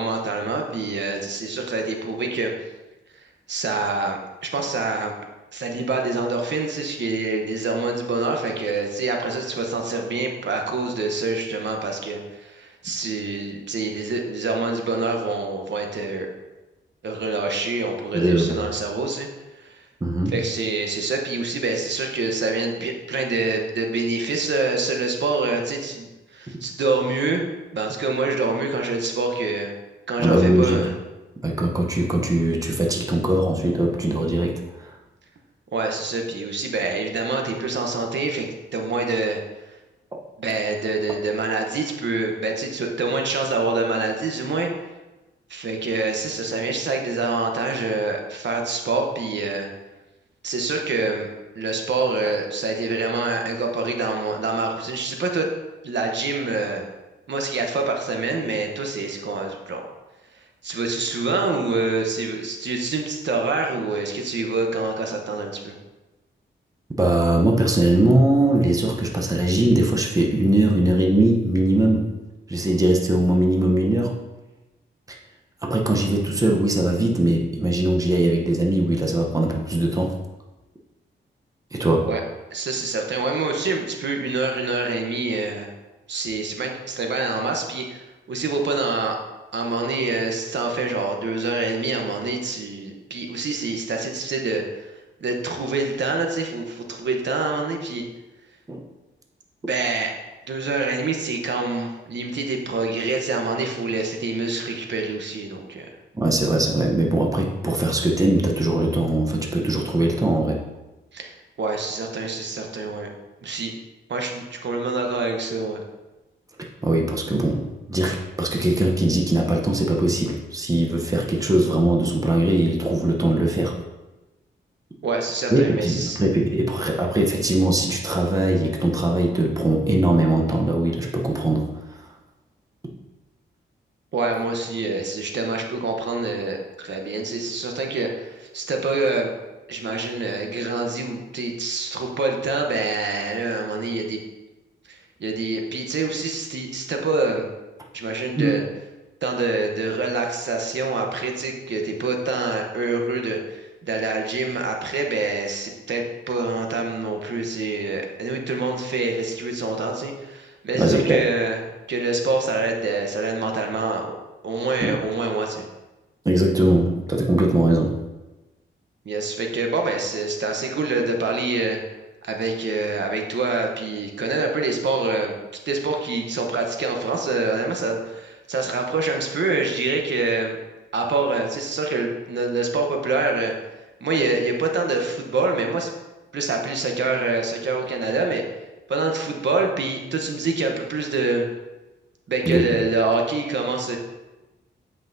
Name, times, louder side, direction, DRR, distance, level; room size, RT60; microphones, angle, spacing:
voice 1, 0.0-2.5 3.5-5.1 5.5-16.3 17.0-19.3 19.6-19.8 20.3-27.4 27.7-29.7 30.1-30.9 35.7-38.5 38.7-39.4 40.4-44.7 45.5-49.7 50.4-51.3 51.5-55.5 55.8-56.9 57.3-59.8 60.6-65.7 82.0-82.2 82.5-85.7 86.1-89.2 89.5-94.9 95.2-98.0 99.6-100.1 100.5-105.9 111.1-113.1 113.4-113.7 114.1-115.8 125.0-126.2 134.1-139.3 139.7-144.2 144.9-147.5 147.9-148.6 149.2-161.6 161.9-164.2 164.4-165.7 169.1-171.8 172.2-175.4 175.7-180.6 180.9-183.5 184.0-185.9 186.3-188.4 188.9-191.4 192.3-194.0, right 3 dB, 65° right, 3 dB, 0.9 m, -26 dB
voice 2, 18.1-18.6 20.0-20.4 30.2-30.8 31.4-34.9 67.0-72.2 72.5-74.1 75.6-80.1 81.7-82.1 98.7-98.8 106.2-110.6 116.8-123.8 125.5-131.7 148.4-148.6 160.8-161.2 164.8-165.0 166.2-168.0 192.4-192.6, right 1 dB, 15° right, 0 dB, 0.8 m, -21 dB
7.9 x 5.5 x 2.7 m, 1.1 s
wide cardioid pair, 115°, 20 cm